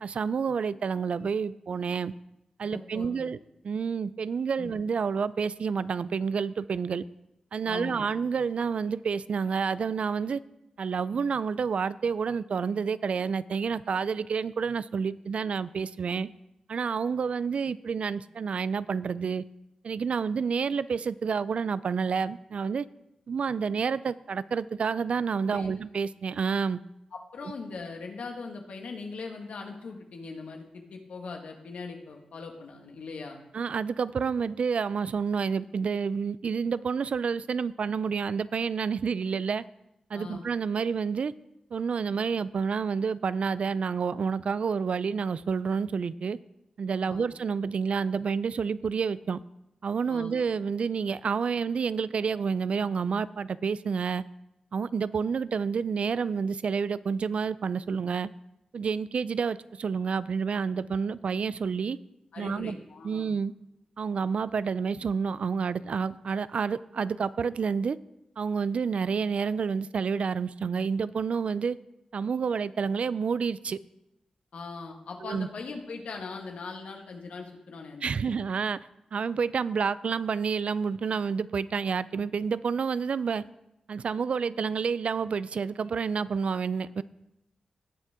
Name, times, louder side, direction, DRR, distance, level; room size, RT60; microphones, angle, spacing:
voice 1, 0.0-2.1 2.6-3.4 3.6-7.0 7.5-10.4 10.8-16.3 16.7-19.4 19.8-22.8 23.3-26.8 33.5-39.6 40.1-41.3 41.7-46.4 46.8-49.4 49.8-54.2 54.7-58.3 58.7-62.0 62.4-62.8 63.0-63.5 64.0-68.0 68.4-71.8 72.1-73.8 75.2-75.5 78.0-78.8 79.1-83.4 83.9-87.0, right 6 dB, 70° right, 17 dB, 0.4 m, -29 dB
voice 2, 2.6-3.3 4.6-4.7 7.7-8.1 25.5-25.7 27.1-33.4 40.1-40.5 47.1-47.3 50.1-50.4 62.3-63.3 74.5-78.4, left 4 dB, 85° left, 2 dB, 1.8 m, -40 dB
18.5 x 6.5 x 3.7 m, 0.86 s
cardioid pair, 55°, 2 cm